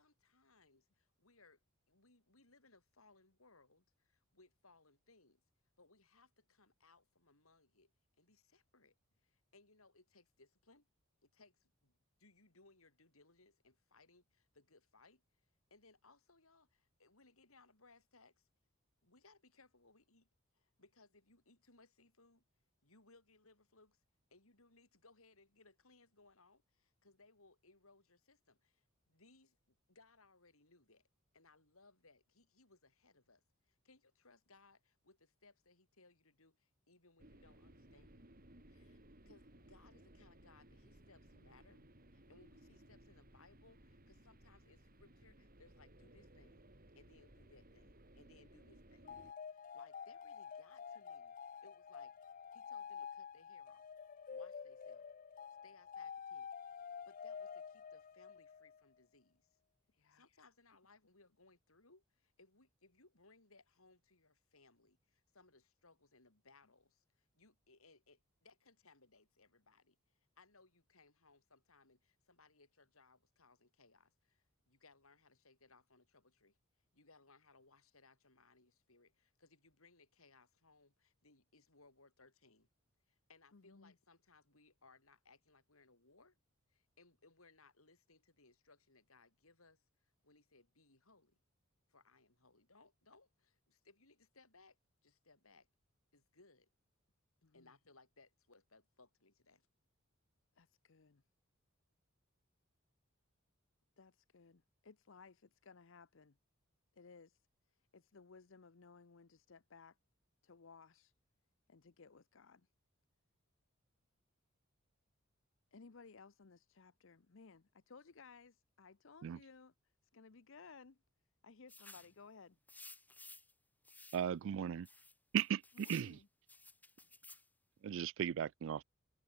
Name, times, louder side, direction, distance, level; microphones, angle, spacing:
voice 1, 0.0-1.6 1.9-5.4 5.8-7.9 8.2-9.0 9.2-10.9 11.2-15.2 15.7-18.5 19.0-20.3 20.5-22.4 22.8-24.0 24.3-31.1 31.3-38.3 38.7-39.0 39.2-41.8 42.1-46.6 46.9-49.2 49.5-52.2 52.5-53.9 54.3-55.1 55.6-59.6 60.1-76.6 76.9-82.7 83.1-86.4 86.7-91.4 91.9-94.8 95.0-95.7 96.1-96.7 97.5-99.7, left 3 dB, 80° left, 6.5 m, -67 dB
sound 1, 37.2-49.3, right 1 dB, 45° right, 3.7 m, -62 dB
sound 2, 49.0-58.8, left 6 dB, 40° left, 0.4 m, -49 dB
voice 2, 59.9-60.2 83.5-83.9 97.4-97.7 100.5-101.2 104.0-106.4 106.9-107.4 107.7-110.0 110.4-111.1 111.7-112.7 115.7-121.0 121.4-122.6 125.7-126.3, left 4 dB, 65° left, 0.8 m, -60 dB
sound 3, 121.7-122.1 122.7-123.5 123.8-124.2 124.9-126.1 126.5-127.5, left 3 dB, 10° left, 2.7 m, -56 dB
voice 3, 124.1-124.9 125.3-126.2 127.8-128.8, right 9 dB, 60° right, 0.3 m, -37 dB
head